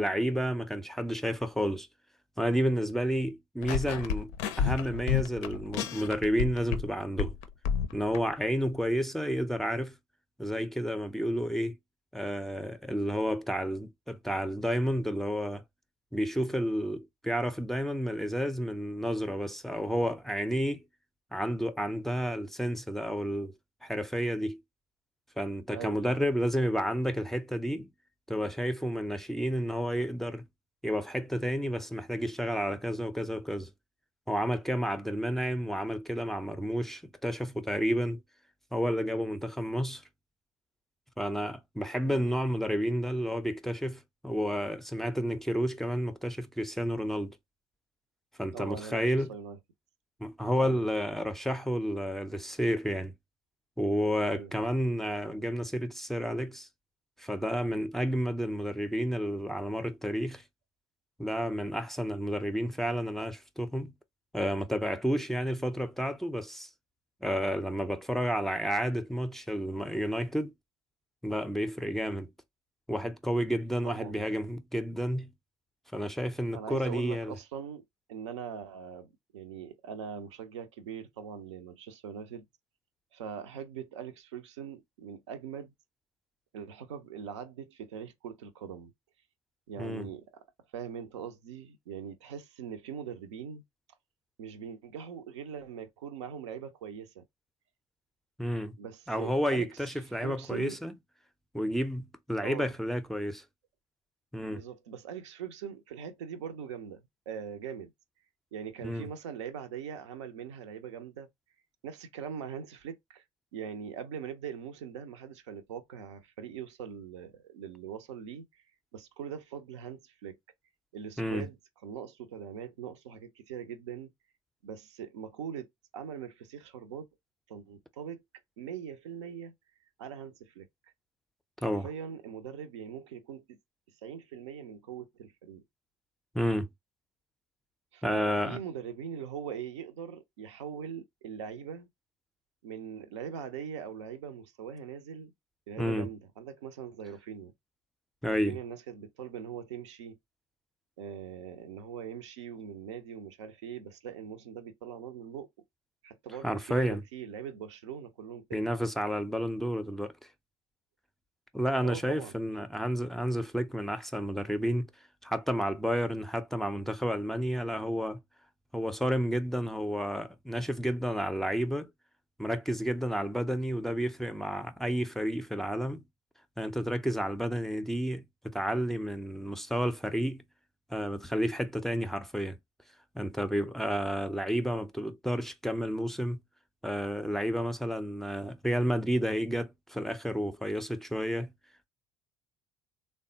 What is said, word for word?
لعيبة ما كانش حد شايفها خالص. وانا دي بالنسبة لي ميزة م- اهم ميز المدربين لازم تبقى عندهم، ان هو عينه كويسة يقدر عارف زي كده ما بيقولوا ايه، آه اللي هو بتاع ال... بتاع الدايموند، اللي هو بيشوف ال... بيعرف الدايموند من الازاز من نظرة بس، او هو عينيه عنده عندها السنس ده او الحرفية دي. فانت اه كمدرب لازم يبقى عندك الحتة دي، تبقى شايفه من الناشئين ان هو يقدر يبقى في حتة تاني، بس محتاج يشتغل على كذا وكذا وكذا. هو عمل كده مع عبد المنعم وعمل كده مع مرموش، اكتشفه تقريبا هو اللي جابه منتخب مصر. فانا بحب النوع المدربين ده اللي هو بيكتشف. وسمعت ان كيروش كمان مكتشف كريستيانو رونالدو. فانت اه هي مانشستر متخيل، يونايتد. هو اللي رشحه لل- للسير يعني. بالظبط. وكمان آه، جبنا سيرة السير أليكس، فده من أجمد المدربين اللي على مر التاريخ. ده من أحسن المدربين فعلا اللي أنا شفتهم. آه، ما تابعتوش يعني الفترة بتاعته، بس آه، لما بتفرج على إعادة ماتش اليونايتد، لا بيفرق جامد. واحد قوي جدا، واحد اه بيهاجم جدا. فأنا شايف إن انا الكرة عايز اقول دي لك هي- اصلا ان انا يعني انا مشجع كبير طبعا لمانشستر يونايتد. فحقبة أليكس فيرجسون من أجمد الحقب اللي عدت في تاريخ كرة القدم. مم. يعني فاهم انت قصدي؟ يعني تحس ان في مدربين مش بينجحوا غير لما يكون معاهم لعيبة كويسة. مم. بس أو هو أليكس يكتشف لعيبة فيرجسون كويسة ويجيب لعيبة اه يخليها كويسة. مم. بالظبط. بس أليكس فيرجسون في الحتة دي برضو جامدة، آه جامد. يعني كان في مم. مثلا لعيبة عادية عمل منها لعيبة جامدة. نفس الكلام مع هانس فليك. يعني قبل ما نبدأ الموسم ده محدش كان يتوقع فريق يوصل للي وصل ليه. بس كل ده بفضل هانس فليك. مم. السكواد كان ناقصه تدعيمات، ناقصه حاجات كتيرة جدا. بس مقولة عمل من الفسيخ شربات تنطبق مية في المية على هانس فليك. طبعا. حرفيا المدرب يعني ممكن يكون تسعين في المية من قوة الفريق. مم. ففي آه. مدربين اللي هو ايه يقدر يحول اللعيبة من لعيبة عادية أو لعيبة مستواها نازل لعيبة مم. جامدة. عندك مثلا زي رافينيا. أي. رافينيا الناس كانت بتطالب إن هو تمشي، آه إن هو يمشي من النادي ومش عارف إيه. بس لا، الموسم ده بيطلع نار من بقه. حتى برضه في لعيبة حرفيا كتير، لعيبة برشلونة كلهم كده. بينافس على البالون دور دلوقتي. لا أنا اه شايف طبعا. إن هانز هانز فليك من أحسن المدربين، حتى مع البايرن، حتى مع منتخب ألمانيا. لا هو هو صارم جدا، هو ناشف جدا على اللعيبة، مركز جدا على البدني، وده بيفرق مع أي فريق في العالم. لأن أنت تركز على البدني دي بتعلي من مستوى الفريق، آه، بتخليه في حتة تاني حرفيا. انت بيبقى لعيبة ما بتقدرش تكمل موسم. آه، لعيبة مثلا آه، ريال مدريد اهي جت في الاخر وفيصت شوية.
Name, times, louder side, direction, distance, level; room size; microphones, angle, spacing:
voice 1, 0.0-1.9 2.4-4.3 4.6-7.3 7.9-10.0 10.4-11.7 12.1-15.6 16.1-20.8 21.3-23.5 23.8-24.6 25.4-27.9 28.3-30.5 30.8-33.7 34.3-38.2 38.7-40.0 41.2-47.4 48.4-49.3 50.2-53.1 53.8-56.7 57.2-60.4 61.2-63.9 64.3-66.7 67.2-70.5 71.2-72.3 72.9-75.3 75.9-77.4 89.8-90.1 98.4-98.7 99.1-100.9 101.5-103.4 104.3-104.6 108.8-109.1 121.2-121.5 131.6-131.9 136.3-136.7 138.0-138.6 145.8-146.1 148.2-148.6 156.4-157.0 158.5-160.1 161.5-164.9 165.2-168.2 168.7-171.9 172.4-176.0 176.6-180.4 180.9-182.6 183.1-186.4 186.8-191.5, equal, ahead, 0.5 m, -31 dB
sound 1, 3.6-6.9 7.2-8.2, left 7 dB, 65° left, 0.4 m, -30 dB
voice 2, 25.7-26.2 42.0-42.2 48.5-49.0 49.3-49.6 50.6-50.8 54.3-54.5 73.9-74.2 76.5-77.8 78.1-82.4 83.1-85.7 86.5-88.9 89.7-90.2 90.7-93.6 94.4-97.2 98.8-99.7 100.2-100.8 102.4-102.7 104.5-107.9 108.5-111.3 111.8-113.2 113.5-118.6 118.9-120.4 120.9-121.6 121.8-124.1 124.6-125.7 125.9-127.1 127.5-128.2 128.6-129.5 130.0-130.7 131.7-133.6 134.0-135.6 137.9-141.9 142.6-145.3 145.7-147.5 148.5-150.2 151.0-155.5 156.0-158.7 161.8-162.3, right 8 dB, 75° right, 0.5 m, -41 dB
3.4 x 2.1 x 2.6 m
figure-of-eight pair, 55°, 15 cm